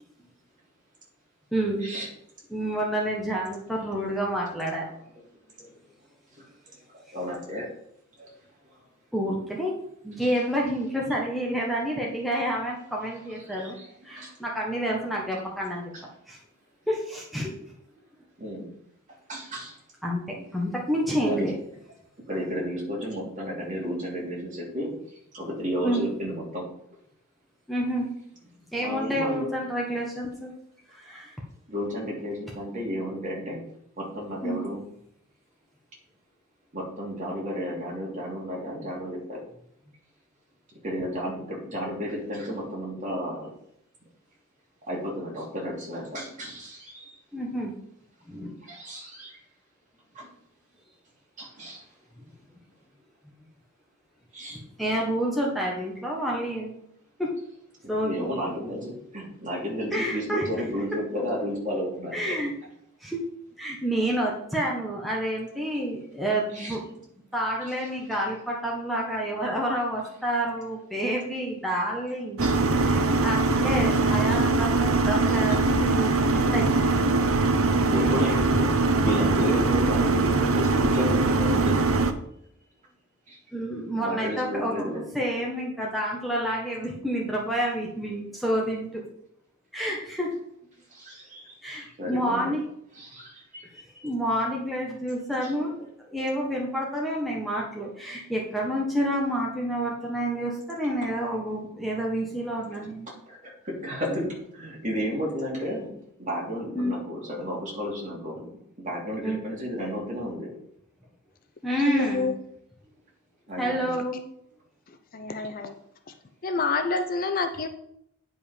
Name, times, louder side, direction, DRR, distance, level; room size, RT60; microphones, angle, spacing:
voice 1, 1.5-1.9 2.5-4.8 9.1-9.7 10.0-13.8 14.0-15.9 16.3-16.4 16.9-17.6 20.0-21.5 25.8-26.0 27.7-28.1 28.7-30.5 30.9-31.3 34.4-34.6 47.3-47.7 48.3-48.6 54.5-56.7 57.2-57.3 57.9-58.3 59.9-60.5 62.1-62.5 63.0-63.2 63.6-66.8 67.3-72.5 72.8-76.8 83.5-89.0 89.7-90.3 91.6-92.6 94.0-103.1 106.7-107.0 109.2-109.4 111.6-112.3 113.6-114.2, equal, ahead, -3 dB, 1.2 m, -29 dB
voice 2, 7.1-7.7 8.2-8.3 13.5-13.9 14.2-14.3 18.4-18.7 19.3-19.7 21.2-21.5 22.3-25.0 25.3-26.6 28.8-29.5 31.7-33.6 34.0-34.8 36.7-39.4 40.8-43.5 44.9-47.2 48.7-49.4 50.1-50.3 51.4-51.8 54.3-54.6 58.0-62.2 66.5-66.8 72.4-72.6 77.7-81.9 83.3-83.4 84.0-85.0 90.9-91.6 92.0-92.5 93.0-93.7 95.4-95.5 103.3-105.9 106.2-108.5 108.8-110.5 113.5-114.0, equal, 35° right, -3 dB, 2.8 m, -32 dB
sound 1, 72.4-82.1, right 3 dB, 65° right, 0.8 m, -22 dB
voice 3, 111.8-112.3 115.1-115.7 116.4-117.7, left 3 dB, 40° left, 8 dB, 0.5 m, -27 dB
9.3 x 5.1 x 5.2 m, 0.73 s
head